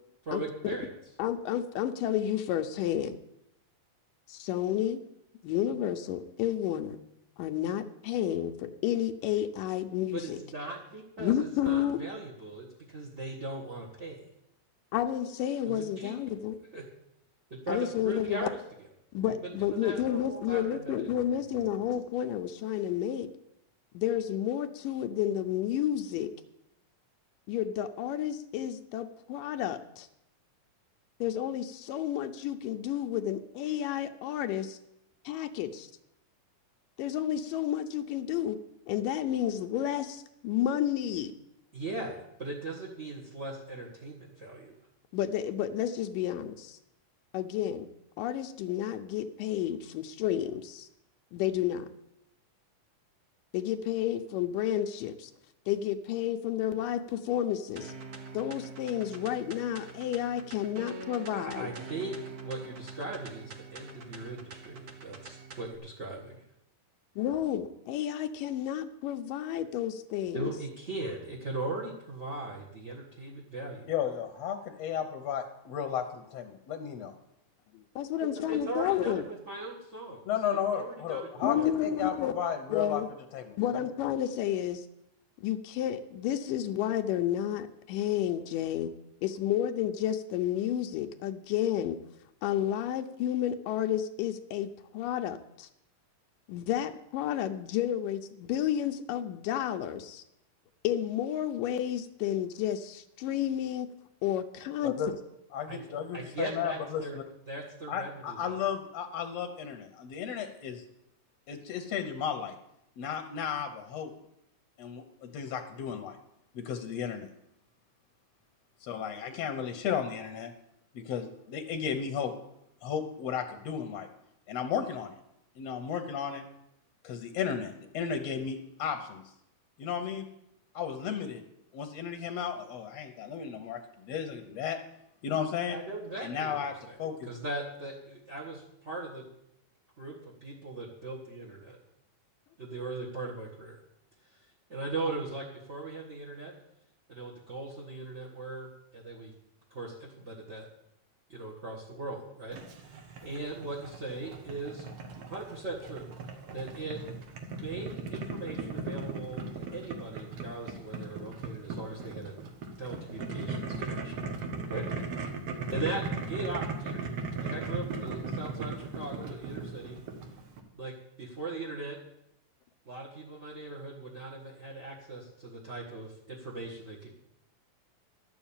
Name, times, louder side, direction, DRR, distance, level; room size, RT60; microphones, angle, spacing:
voice 1, 0.2-0.9 10.1-14.2 15.6-16.1 16.7-16.8 17.5-18.5 19.2-19.3 19.6-21.2 21.5-21.6 41.7-44.7 61.3-66.4 70.3-73.9 78.5-80.2 80.7-82.0 105.7-105.8 106.1-107.2 107.5-108.5 135.7-136.6 136.9-137.0 137.3-139.2 140.0-141.8 142.6-143.8 144.3-144.4 144.7-146.5 147.1-149.3 149.7-150.7 151.3-152.6 152.9-154.9 155.2-156.1 156.5-157.0 157.5-162.3 162.8-164.2 164.7-164.8 165.3-165.4 165.7-170.0 170.7-172.0 172.8-177.1, right 2 dB, 35° right, -2 dB, 1.2 m, -39 dB
voice 2, 1.2-3.2 4.3-5.0 5.4-7.0 7.4-10.4 11.2-12.0 14.9-16.6 17.7-18.5 19.1-23.3 23.9-26.3 27.5-30.1 31.2-34.8 35.3-35.9 37.0-38.6 38.9-41.3 45.1-46.8 47.3-47.9 48.2-50.9 51.3-51.9 53.5-55.3 55.7-57.9 58.3-61.7 67.2-70.5 78.0-79.3 81.4-82.3 82.7-83.1 83.6-84.9 85.4-88.9 89.2-92.0 92.4-95.7 96.5-100.2 100.8-103.9 104.2-105.2, left 11 dB, 85° left, 6 dB, 2.3 m, -31 dB
sound 1, 57.8-65.8, right 3 dB, 75° right, 0.8 m, -45 dB
voice 3, 73.9-77.1 80.3-81.6 81.8-83.0 83.3-83.9 104.8-105.1 105.5-107.2 107.9-110.8 111.5-112.6 113.0-114.1 114.8-116.2 116.5-117.3 118.8-120.5 120.9-122.3 122.8-124.1 124.5-125.2 125.6-126.4 127.0-129.2 129.8-130.3 130.7-131.4 131.7-134.8 135.2-135.8 136.2-136.7 137.0-137.3, left 8 dB, 65° left, 5 dB, 1.8 m, -34 dB
Boiling, 152.5-170.6, right 3 dB, 55° right, 2.1 m, -38 dB
12.5 x 7.2 x 8.7 m, 0.81 s
omnidirectional pair, 3.8 m